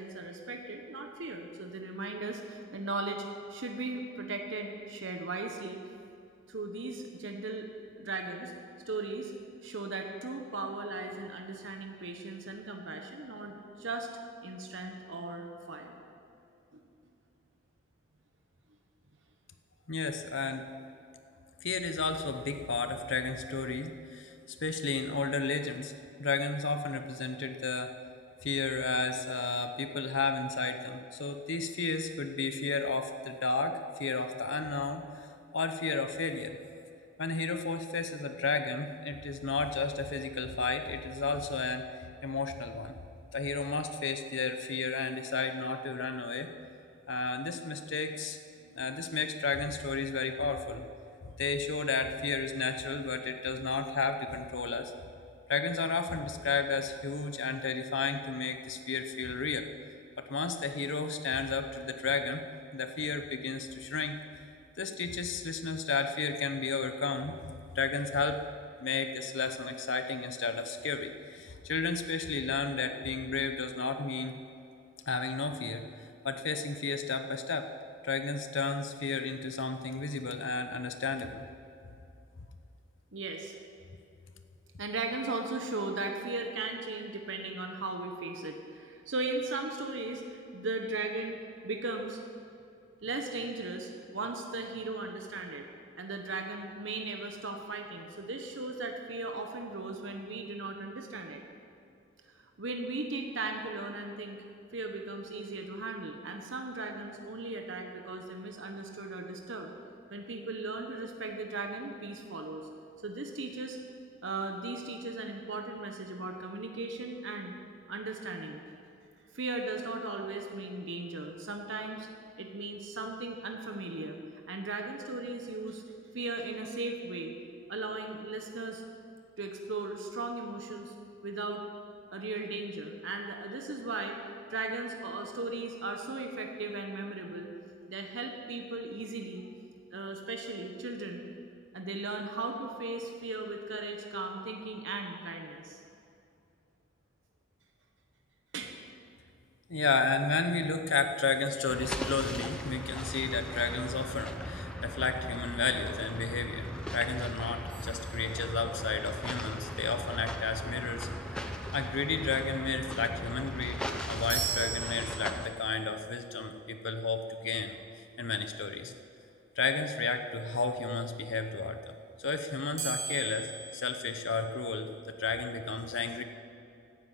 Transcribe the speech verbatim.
are respected, not feared. So they remind us that knowledge should be protected, shared wisely. Through these gentle dragons, stories show that true power lies in understanding patience and compassion, not just in strength or fire. Yes, and fear is also a big part of dragon stories, especially in older legends. Dragons often represented the fear as uh, people have inside them. So these fears could be fear of the dark, fear of the unknown, or fear of failure. When a hero fa- faces a dragon, it is not just a physical fight, it is also an emotional one. The hero must face their fear and decide not to run away. Uh, this mistakes uh, this makes dragon stories very powerful. They show that fear is natural, but it does not have to control us. Dragons are often described as huge and terrifying to make this fear feel real. But once the hero stands up to the dragon, the fear begins to shrink. This teaches listeners that fear can be overcome. Dragons help make this lesson exciting instead of scary. Children especially learn that being brave does not mean having no fear, but facing fear step by step. Dragons turns fear into something visible and understandable. Yes. And dragons also show that fear can change depending on how we face it. So, in some stories, the dragon becomes less dangerous once the hero understands it, and the dragon may never stop fighting. So, this shows that fear often grows when we do not understand it. When we take time to learn and think, fear becomes easier to handle, and some dragons only attack because they misunderstood or disturbed. When people learn to respect the dragon, peace follows. So this teaches, uh, these teaches an important message about communication and understanding. Fear does not always mean danger. Sometimes it means something unfamiliar, and dragon stories use fear in a safe way, allowing listeners to explore strong emotions without a real danger. And this is why dragons uh, stories are so effective and memorable. They help people easily, uh, especially children, and they learn how to face fear with courage, calm thinking, and kindness. Yeah, and when we look at dragon stories closely, we can see that dragons often reflect human values and behavior. Dragons are not just creatures outside of humans, they often act as mirrors. A greedy dragon may reflect human greed, a wise dragon may reflect the kind of wisdom people hope to gain in many stories. Dragons react to how humans behave toward them. So, if humans are careless, selfish, or cruel, the dragon becomes angry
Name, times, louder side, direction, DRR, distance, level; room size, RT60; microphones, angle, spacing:
voice 1, 0.0-3.2 3.5-5.8 6.5-7.7 8.0-8.5 8.9-9.3 9.6-14.1 14.4-16.0 16.7-16.8 48.6-48.8 83.1-83.5 84.8-92.2 93.0-95.7 96.0-101.4 102.6-104.4 104.7-109.7 110.1-112.7 113.0-113.8 114.2-117.5 117.9-118.6 119.3-122.1 122.4-124.2 124.5-125.8 126.1-127.3 127.7-128.8 129.4-130.9 131.2-131.6 132.1-134.2 134.5-137.5 137.9-139.5 139.9-141.2 141.7-145.8 148.5-148.8 168.1-168.2, right 3 dB, 85° right, 4 dB, 1.2 m, -37 dB
voice 2, 19.9-20.6 21.6-25.9 26.2-27.9 28.4-35.3 35.5-36.6 37.2-41.8 42.2-42.9 43.3-46.5 47.1-48.4 48.7-50.8 51.2-54.9 55.5-59.7 60.2-62.4 62.7-64.2 64.8-67.3 67.7-68.4 68.8-74.3 75.1-75.9 76.2-77.7 78.0-81.4 149.7-161.1 161.7-168.9 169.6-176.2, left 4 dB, 85° left, 9 dB, 0.9 m, -32 dB
sound 1, 151.7-165.5, equal, 5° left, 0.8 m, -39 dB
sound 2, 157.7-159.0 164.3-165.8 172.8-174.9, right 6 dB, 40° right, 3.2 m, -38 dB
16.5 x 12.5 x 5.7 m, 2.6 s
head